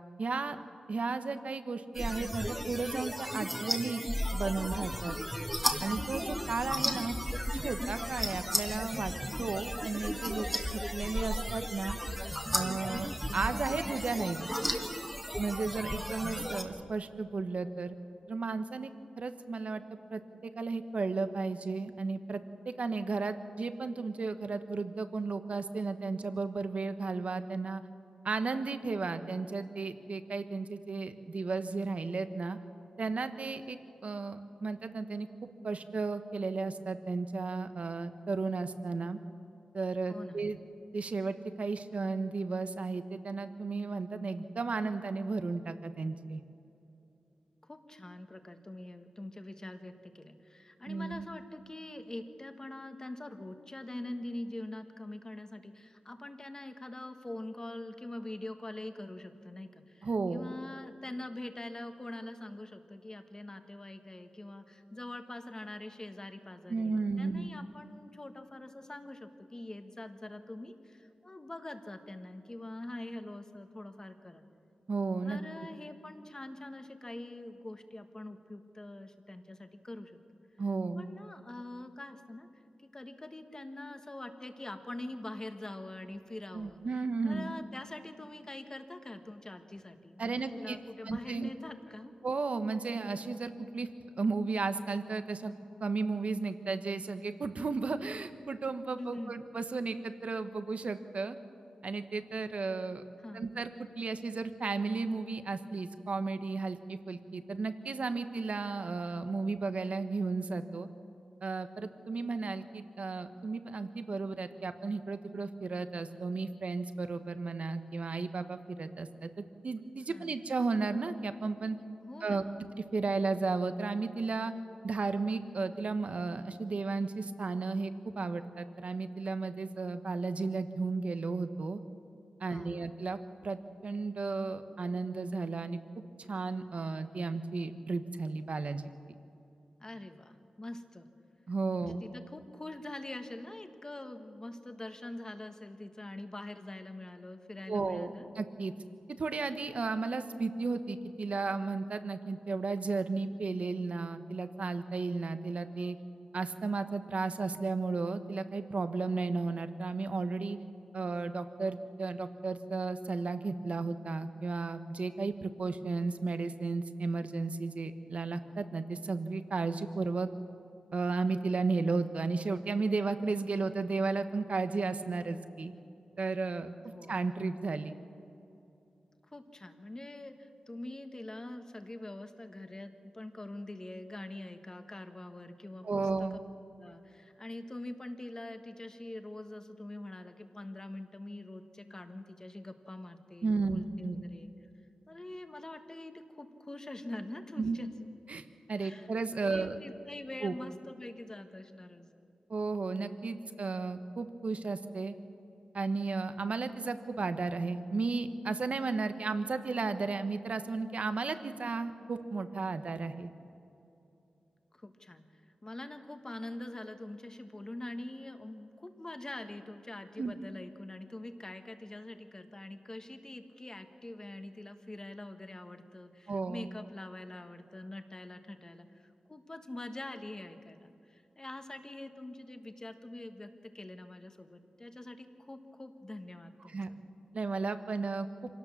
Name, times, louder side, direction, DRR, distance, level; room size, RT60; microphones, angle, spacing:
voice 1, 0.2-0.6 0.9-4.0 4.3-5.2 5.8-7.1 7.5-9.1 9.4-12.0 12.5-14.4 15.4-17.9 18.3-18.9 19.2-19.8 20.1-27.8 28.2-32.6 33.0-35.3 35.6-39.2 39.7-40.6 40.9-46.4 50.9-51.3 60.0-60.5 66.7-67.5 74.9-75.4 80.6-81.0 86.5-87.5 90.2-90.8 91.0-91.5 92.2-93.9 94.2-95.5 95.8-101.4 101.8-103.0 103.3-103.7 104.0-110.9 111.4-121.8 122.2-122.4 122.9-124.5 124.8-131.8 132.4-135.8 136.3-138.9 141.5-142.0 147.7-148.7 149.2-156.0 156.3-160.6 160.9-170.3 170.9-175.7 176.2-176.7 177.1-178.0 185.8-186.4 193.4-194.2 197.6-197.8 198.3-199.8 200.4-200.5 202.5-205.1 205.7-213.3 220.2-220.3 226.3-226.7 236.7-236.9 237.3-238.3, right 4 dB, 60° right, 10 dB, 1.2 m, -34 dB
sound 1, 1.9-16.6, equal, ahead, 1.8 m, -35 dB
voice 2, 40.1-40.5 47.6-74.4 75.2-80.2 80.9-82.5 82.8-86.8 87.2-92.1 99.0-99.3 103.2-103.5 120.1-120.3 122.1-122.5 132.4-132.9 139.8-141.1 141.7-148.3 176.9-177.2 179.3-186.4 186.8-194.5 195.1-197.9 198.8-199.1 199.4-202.3 214.7-215.2 215.6-237.0, left 1 dB, 25° left, 7 dB, 1.6 m, -44 dB
26.0 x 18.0 x 7.3 m, 2.7 s
wide cardioid pair, 110°, 3 cm